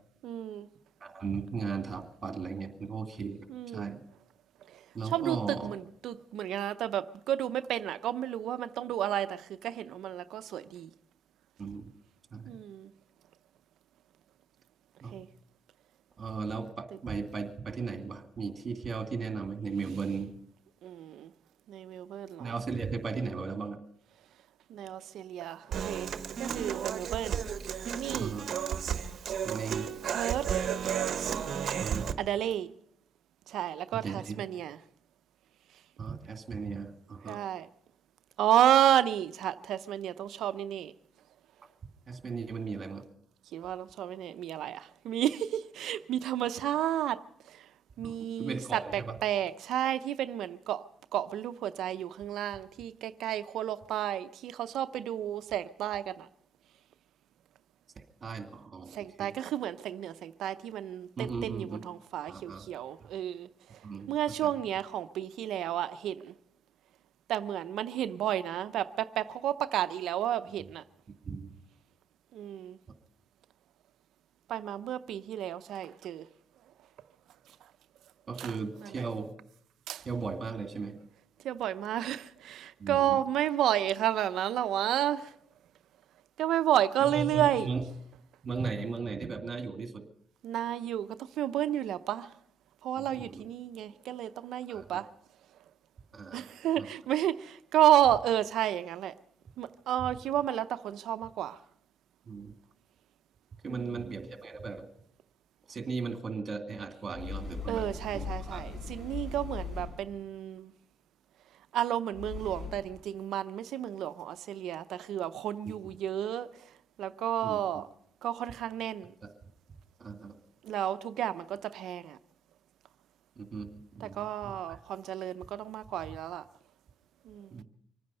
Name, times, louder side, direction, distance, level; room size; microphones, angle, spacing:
voice 1, 0.2-0.7 3.5-3.9 4.7-10.9 12.5-12.9 15.1-15.3 20.8-21.3 21.7-22.5 24.7-26.1 26.4-27.4 28.0-28.4 30.1-30.5 32.2-32.7 33.5-34.8 37.2-37.7 38.4-40.9 43.5-47.2 47.5-47.7 48.0-50.9 51.1-56.3 58.9-63.5 64.1-66.3 67.3-70.8 72.3-72.8 74.5-76.3 78.4-79.0 79.9-80.0 81.4-85.3 86.4-87.7 90.4-92.3 92.8-95.1 96.3-99.1 99.6-101.6 103.7-104.0 107.7-110.7 111.7-116.5 117.0-117.9 118.2-119.1 120.6-122.2 124.0-126.4 127.3-127.6, right 11 dB, 80° right, 0.6 m, -31 dB
voice 2, 1.0-3.4 3.7-4.0 4.9-5.7 11.6-11.9 12.3-12.5 15.0-15.2 16.2-20.3 22.4-23.8 28.2-28.4 29.4-29.9 31.8-32.1 33.9-34.4 36.0-37.4 42.1-43.0 48.0-49.2 58.2-59.3 61.2-61.8 62.3-62.7 63.8-64.1 64.4-64.5 71.3-71.5 78.3-79.3 80.0-80.9 82.8-83.2 87.0-87.8 88.4-90.0 93.0-93.4 94.7-95.0 96.1-96.5 96.7-96.9 102.3-102.5 103.6-104.9 105.7-107.8 108.1-108.6 115.7-115.8 117.4-117.6 119.2-119.3 120.0-120.4 123.4-123.7 123.9-124.6 127.5-127.6, right 5 dB, 40° right, 2.3 m, -37 dB
Human voice / Acoustic guitar, 25.7-32.1, right 8 dB, 60° right, 1.0 m, -33 dB
sound 1, 107.1-110.2 112.1-113.0, left 4 dB, 50° left, 6.0 m, -39 dB
25.0 x 9.5 x 5.5 m
cardioid pair, 90°, 0 cm